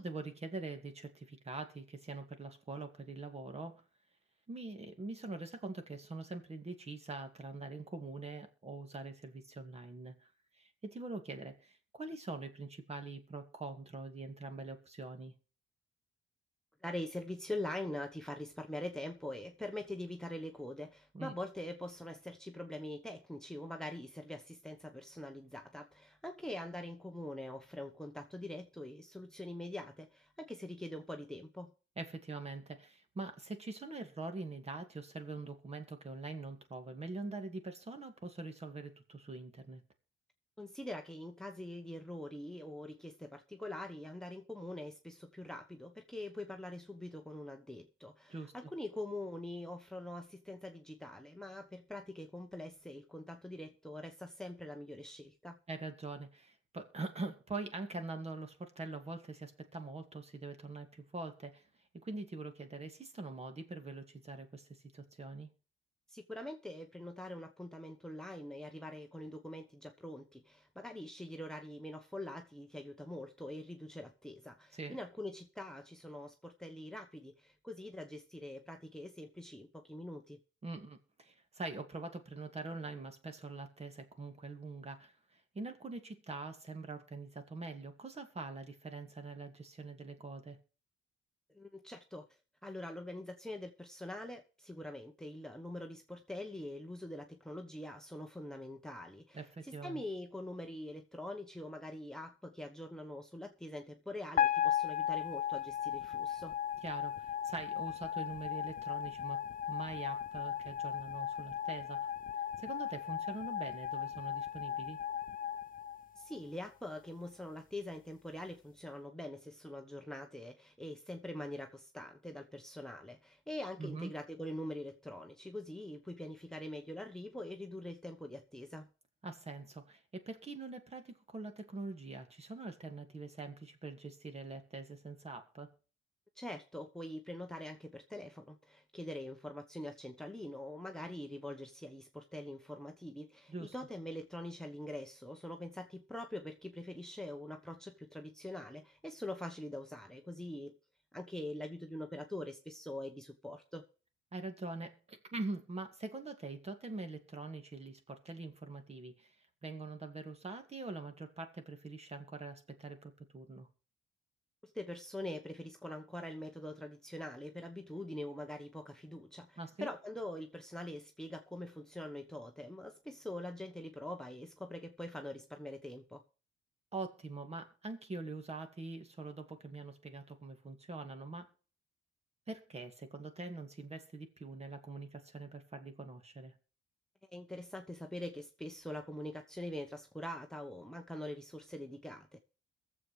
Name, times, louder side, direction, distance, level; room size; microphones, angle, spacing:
voice 1, 0.0-3.8 4.5-10.3 10.6-15.3 21.1-21.3 32.0-39.8 48.3-48.7 55.7-61.7 61.9-65.5 74.7-75.0 80.6-90.6 99.3-100.0 106.8-109.4 109.7-112.1 112.6-115.0 123.8-124.1 129.2-135.7 143.5-143.7 154.3-159.3 159.6-163.7 169.6-169.9 176.9-181.5 182.5-186.5, right 3 dB, 30° right, 2.3 m, -44 dB
voice 2, 16.8-31.7 40.6-55.6 66.1-80.4 91.5-92.3 92.6-106.6 116.2-128.9 136.3-150.8 151.1-153.8 164.6-176.2 187.3-192.4, left 1 dB, 5° left, 1.0 m, -44 dB
sound 1, 104.4-116.6, left 10 dB, 45° left, 0.7 m, -36 dB
22.0 x 7.5 x 3.3 m
cardioid pair, 90°, 20 cm